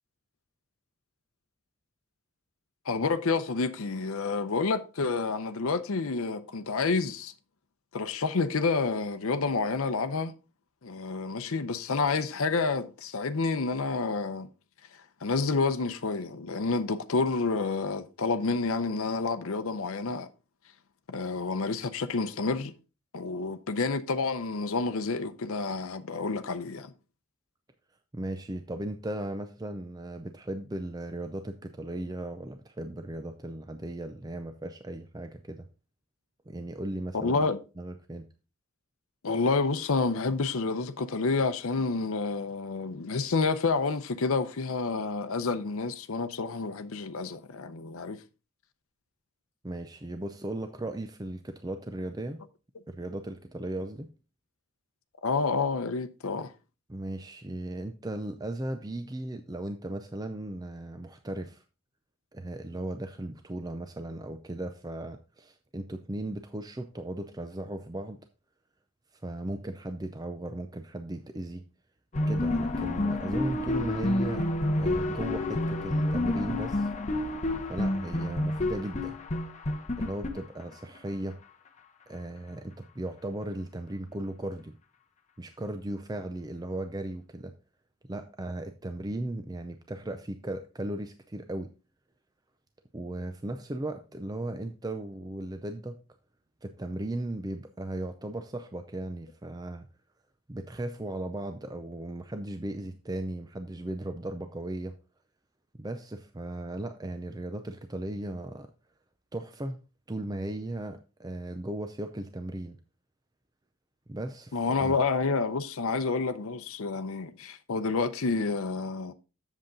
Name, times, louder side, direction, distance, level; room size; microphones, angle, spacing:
voice 1, 2.9-7.3 7.9-10.3 10.8-14.5 15.2-20.3 21.1-22.7 23.1-26.9 37.1-37.6 39.2-48.2 55.2-56.5 114.5-119.1, left 4 dB, 75° left, 0.7 m, -29 dB
voice 2, 28.1-35.7 36.5-37.5 37.8-38.3 49.6-52.4 52.9-54.1 56.9-61.6 62.3-68.2 69.1-71.7 72.3-74.5 74.8-76.9 77.7-79.2 80.0-81.4 82.1-84.8 85.4-87.6 88.1-91.7 92.9-96.0 96.6-99.9 100.5-105.0 105.8-108.7 109.3-109.8 110.1-112.8 114.1-115.0, right 1 dB, 20° right, 0.5 m, -36 dB
sound 1, 72.1-81.0, left 1 dB, 35° left, 0.8 m, -29 dB
7.8 x 7.2 x 3.8 m
head